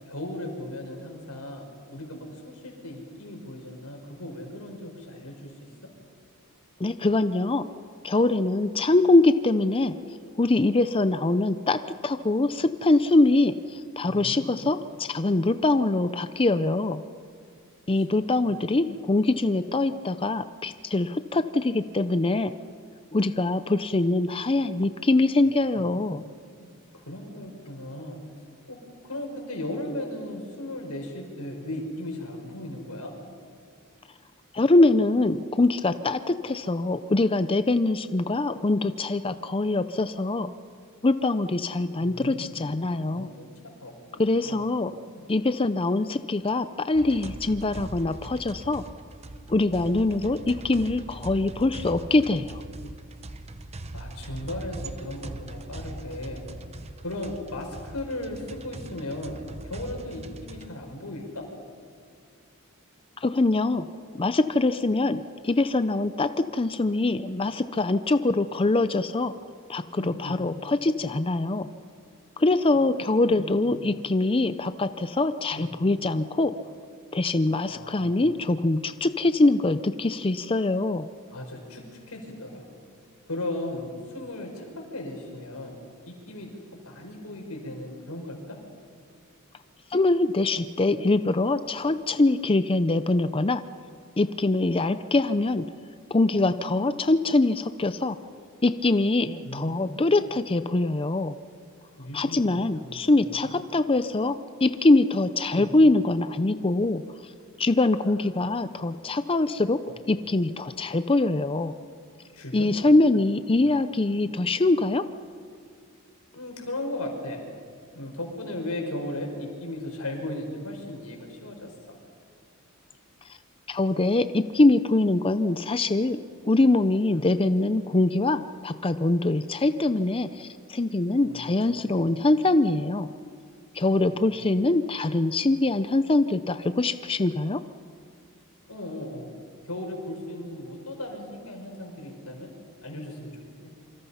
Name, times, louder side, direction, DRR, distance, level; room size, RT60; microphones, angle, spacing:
voice 1, 0.1-5.7 14.1-14.7 18.0-19.0 19.8-19.9 25.7-26.2 26.5-26.7 27.1-28.2 28.7-28.8 29.0-33.2 42.0-43.5 43.8-44.6 45.0-45.2 50.8-51.1 53.9-56.5 57.0-61.5 70.0-70.4 73.3-73.9 75.5-75.7 77.7-78.9 81.3-82.6 83.3-85.8 86.1-88.6 99.4-100.1 102.0-103.5 105.5-105.7 108.0-108.1 109.9-110.0 112.4-113.0 113.5-113.8 114.1-114.3 116.3-117.4 117.9-122.0 127.1-127.3 131.2-132.0 133.9-134.4 138.7-139.3 139.6-142.5 142.8-143.7, left 1 dB, 90° left, 3 dB, 5.2 m, -37 dB
voice 2, 6.8-7.6 8.0-9.9 10.4-17.0 17.9-22.5 23.1-26.2 34.5-40.5 41.0-43.3 44.2-44.9 45.3-48.8 49.5-52.6 63.2-63.8 64.2-69.3 69.7-71.7 72.4-76.5 77.1-81.1 89.9-93.6 94.2-95.6 96.1-98.2 98.6-101.3 102.1-104.4 104.6-107.3 107.6-109.8 110.1-111.7 112.5-115.0 123.7-126.2 126.4-133.1 133.7-137.6, left 2 dB, 25° left, 11 dB, 0.5 m, -23 dB
sound 1, 46.9-60.7, right 2 dB, 30° right, 0.9 m, -41 dB
27.0 x 25.0 x 5.7 m, 2.3 s
head